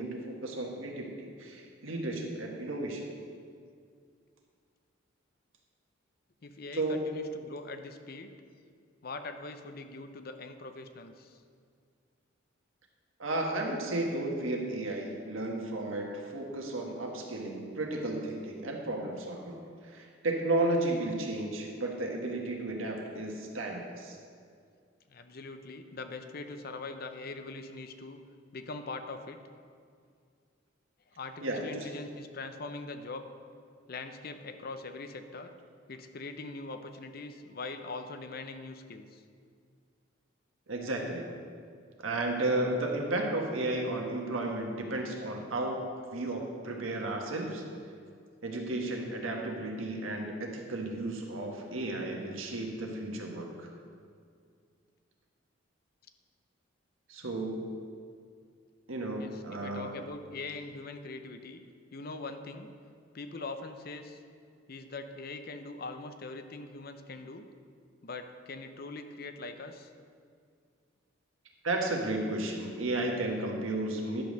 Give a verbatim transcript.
to focus on creativity, leadership, and innovation. If A I So, continues to grow at this speed, what advice would you give to the young professionals? uh, I would say don't fear A I, learn from it, focus on upskilling, critical thinking, and problem solving. Technology will change, but the ability to adapt is timeless. Absolutely. The best way to survive the A I revolution is to become part of it. Yeah, Artificial it's intelligence is transforming the job landscape across every sector. It's creating new opportunities while also demanding new skills. exactly. And uh, the impact of A I on employment depends on how we op- prepare ourselves. Education, adaptability, and ethical use of A I will shape the future work. So, you know, Yes, if I uh, talk about A I and human creativity, you know one thing people often says is that A I can do almost everything humans can do, but can it truly create like us? that's a great question. A I can compose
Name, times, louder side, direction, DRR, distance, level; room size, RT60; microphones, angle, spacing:
voice 1, 0.0-3.0 6.7-7.0 13.2-24.2 31.4-31.9 40.7-41.3 42.0-47.6 48.4-53.7 57.1-57.6 58.9-59.9 71.6-74.2, right 2 dB, 90° right, 1 dB, 1.5 m, -33 dB
voice 2, 6.4-8.3 9.0-11.4 25.1-28.2 28.5-29.4 31.2-33.3 33.9-35.5 35.9-39.2 57.2-57.4 59.2-61.6 61.9-62.7 63.1-64.2 64.7-67.5 68.0-69.9, left 3 dB, 50° left, 8 dB, 0.6 m, -42 dB
10.5 x 5.3 x 6.5 m, 2.2 s
head